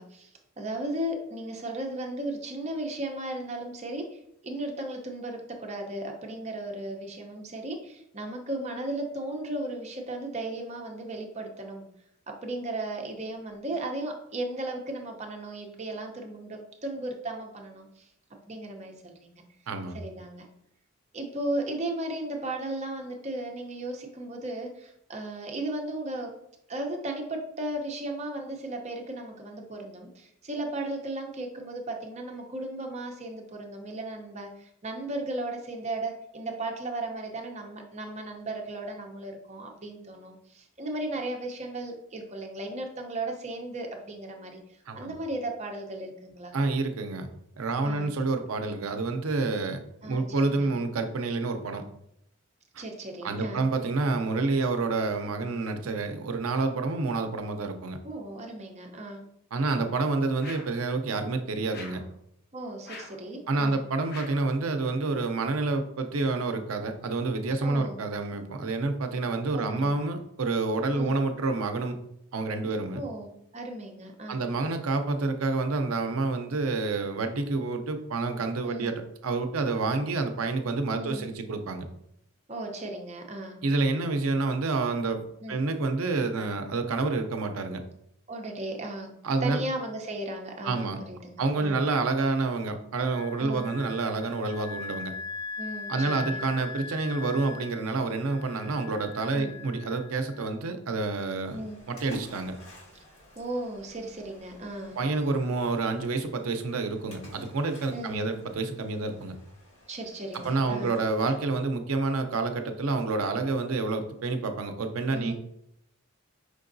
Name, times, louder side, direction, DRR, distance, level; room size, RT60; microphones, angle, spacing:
voice 1, 0.0-11.8 12.3-18.1 18.4-19.4 19.9-20.5 21.1-26.3 26.7-46.5 47.8-48.1 50.0-50.7 52.8-53.7 58.0-59.2 62.5-63.8 67.6-68.0 69.5-69.9 70.9-71.1 72.9-74.5 78.6-78.9 80.9-81.3 82.5-83.6 85.4-85.6 88.3-89.1 89.4-91.9 93.4-93.7 95.6-96.4 99.3-99.6 101.5-101.8 103.4-105.0 107.9-108.3 109.9-111.0 115.1-115.3, right 1 dB, 30° right, 2 dB, 0.7 m, -36 dB
voice 2, 19.7-20.0 44.9-45.1 46.5-47.3 47.6-51.8 52.7-52.8 53.2-58.0 59.5-62.0 63.5-72.0 72.3-73.0 74.3-81.8 83.6-87.8 89.2-89.6 90.6-91.0 91.4-95.1 95.9-101.6 101.9-102.6 105.0-109.4 110.4-115.3, right 3 dB, 75° right, 6 dB, 0.6 m, -28 dB
sound 1, 60.4-60.8 61.7-62.1 62.8-63.2 64.1-64.5, left 3 dB, 50° left, 0.9 m, -44 dB
Wind instrument woodwind instrument, 93.1-100.5, left 4 dB, 85° left, 0.5 m, -40 dB
Splash splatter, 101.4-111.4, equal, 70° left, 1.7 m, -50 dB
5.1 x 3.7 x 2.6 m, 0.77 s
head